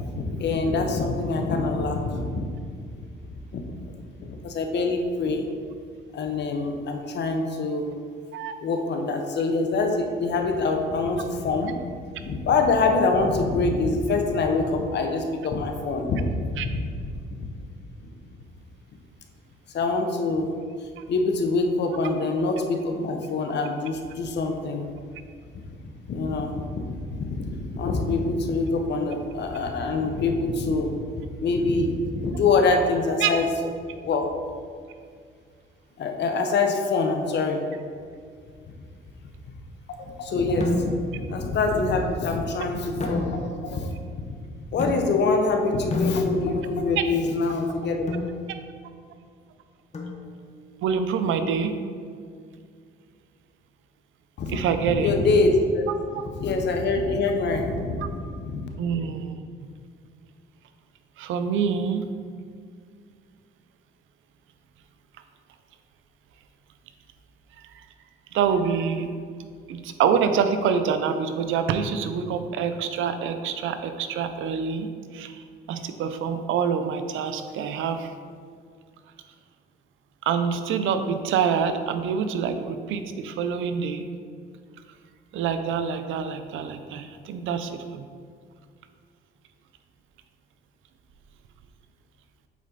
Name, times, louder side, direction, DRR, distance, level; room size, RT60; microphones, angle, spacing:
voice 1, 0.0-2.5 3.0-3.1 3.5-3.8 4.2-5.5 6.1-7.9 8.6-11.7 12.2-16.9 17.3-17.5 19.7-20.5 21.1-24.8 25.5-25.6 26.1-33.5 34.0-34.3 36.0-37.6 40.1-43.9 44.2-44.3 44.7-48.1 54.4-55.8 56.4-58.7, left 3 dB, 60° left, 4 dB, 0.9 m, -25 dB
sound 1, 40.6-41.2 43.0-43.7 44.8-45.4 45.9-46.7 48.1-48.4 49.9-50.6, left 3 dB, 35° left, 1.1 m, -30 dB
voice 2, 50.8-51.7 54.5-55.1 58.8-59.4 61.2-62.0 68.3-69.1 69.7-75.4 75.7-78.1 80.2-84.1 85.3-88.1, right 6 dB, 80° right, 9 dB, 0.6 m, -26 dB
8.4 x 4.2 x 3.9 m, 2.1 s
cardioid pair, 90°, 20 cm